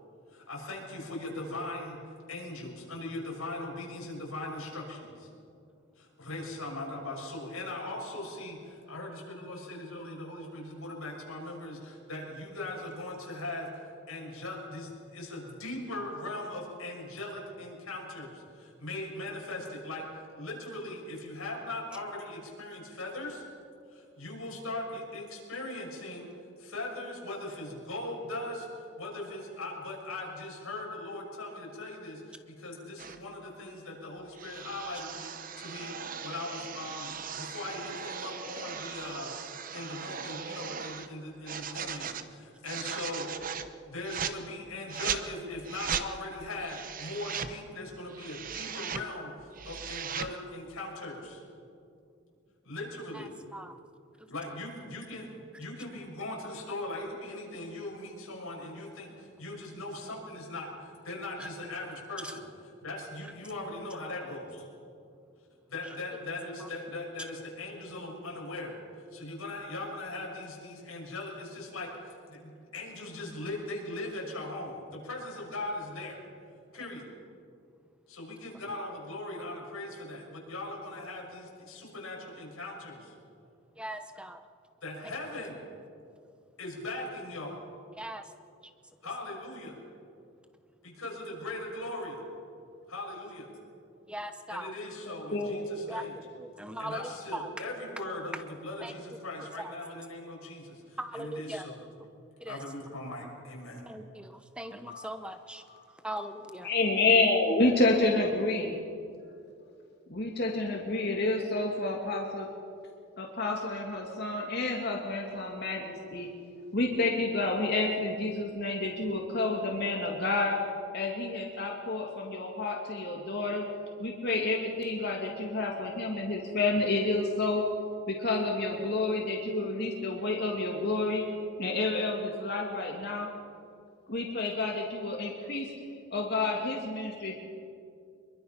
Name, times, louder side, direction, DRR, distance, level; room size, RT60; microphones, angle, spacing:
voice 1, 0.3-2.0 2.3-5.3 6.0-23.4 23.9-26.3 26.6-28.7 29.0-39.3 39.7-43.3 43.8-51.4 52.6-53.3 54.3-55.3 55.6-64.7 65.7-68.8 69.1-76.2 76.7-77.1 78.1-83.1 84.8-85.6 86.6-87.6 89.0-89.7 90.8-92.2 92.9-93.5 94.5-96.2 96.8-101.8 102.5-103.9, left 2 dB, 90° left, -1 dB, 6.7 m, -40 dB
sound 1, 33.0-33.2 34.4-41.1 41.5-42.3 42.7-43.7 44.0-44.4 44.9-45.2 45.6-46.1 46.6-47.5 48.0-49.1 49.4-50.3, right 7 dB, 40° right, 0.9 m, -38 dB
voice 2, 83.8-84.4 88.0-88.2 94.1-94.7 95.9-96.0 96.3-97.0 97.3-97.5 98.8-98.9 99.6-99.7 101.0-101.6 102.4-102.6 103.9-105.6 106.0-106.7, right 1 dB, 5° right, 8 dB, 0.7 m, -39 dB
voice 3, 106.6-108.7 110.1-112.5 113.2-116.3 116.7-120.6 120.9-123.6 124.0-127.6 128.1-131.2 131.6-133.3 134.1-135.7 136.1-137.3, left 2 dB, 50° left, 0 dB, 2.4 m, -29 dB
25.5 x 22.5 x 5.9 m, 2.5 s
head